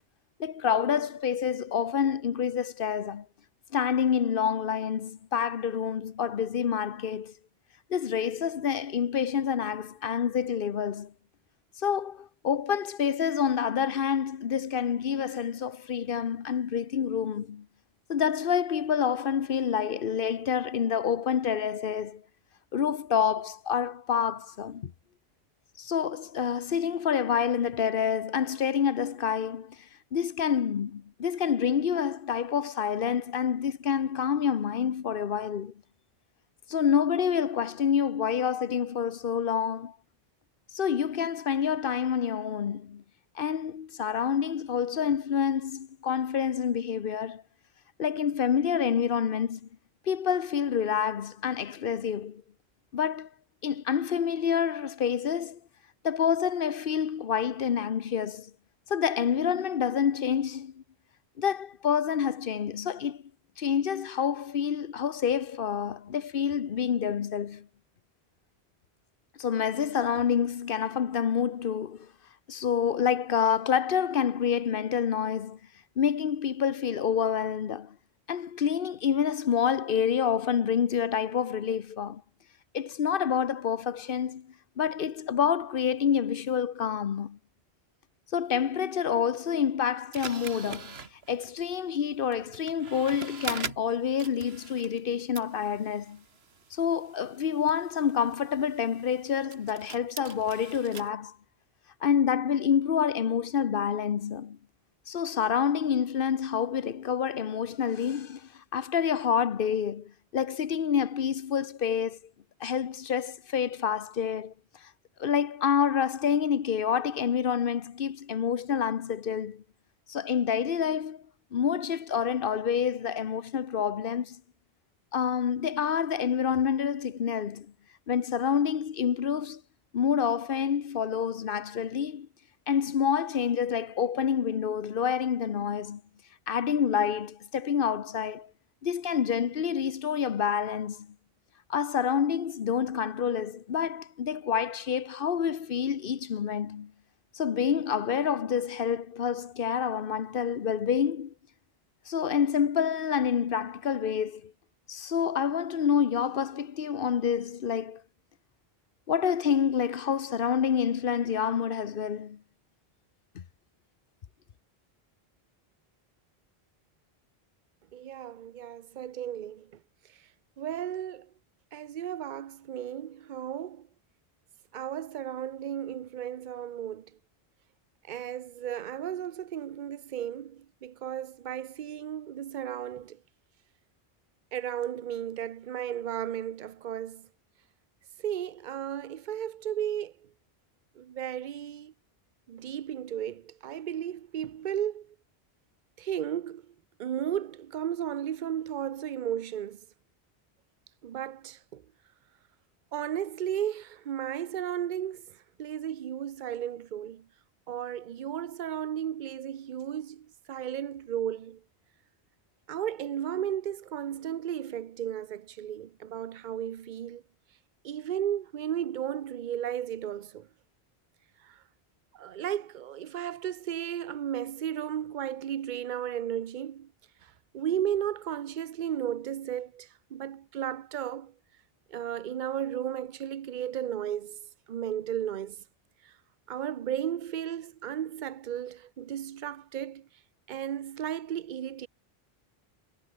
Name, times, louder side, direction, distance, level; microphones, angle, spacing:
voice 1, 0.4-3.3 3.7-7.3 7.9-11.1 11.8-17.7 18.1-22.2 22.7-24.9 25.8-35.7 36.7-39.9 40.7-43.0 43.4-47.4 48.0-49.7 50.1-52.4 52.9-53.3 53.6-55.6 56.0-58.5 58.9-60.8 61.4-63.2 63.6-67.7 69.4-72.1 72.5-75.6 76.0-78.0 78.3-82.2 82.7-84.5 84.8-87.4 88.3-91.0 91.3-96.2 96.7-101.3 102.0-104.6 105.1-112.2 112.6-114.5 115.2-119.6 120.1-121.2 121.5-124.4 125.1-127.7 128.1-129.6 129.9-132.3 132.7-136.0 136.5-138.5 138.8-141.1 141.7-146.9 147.3-151.3 152.1-154.5 154.9-158.0 159.1-162.4 163.3-163.4, left 8 dB, 60° left, 1.0 m, -28 dB
sound 1, 90.1-95.1 95.3-101.1, right 5 dB, 80° right, 1.8 m, -43 dB
voice 2, 167.9-169.7 170.6-171.3 171.7-173.9 174.7-177.1 178.1-183.2 184.5-187.3 188.2-190.1 191.0-191.9 192.5-195.1 196.0-196.6 197.0-199.8 201.0-201.8 202.9-205.2 205.6-207.2 207.7-211.6 212.7-217.2 217.8-220.5 222.2-226.9 227.5-231.3 231.9-234.4 234.7-235.6 236.5-240.0 240.5-241.9, right 10 dB, 55° right, 0.8 m, -34 dB
omnidirectional pair, 1.0 m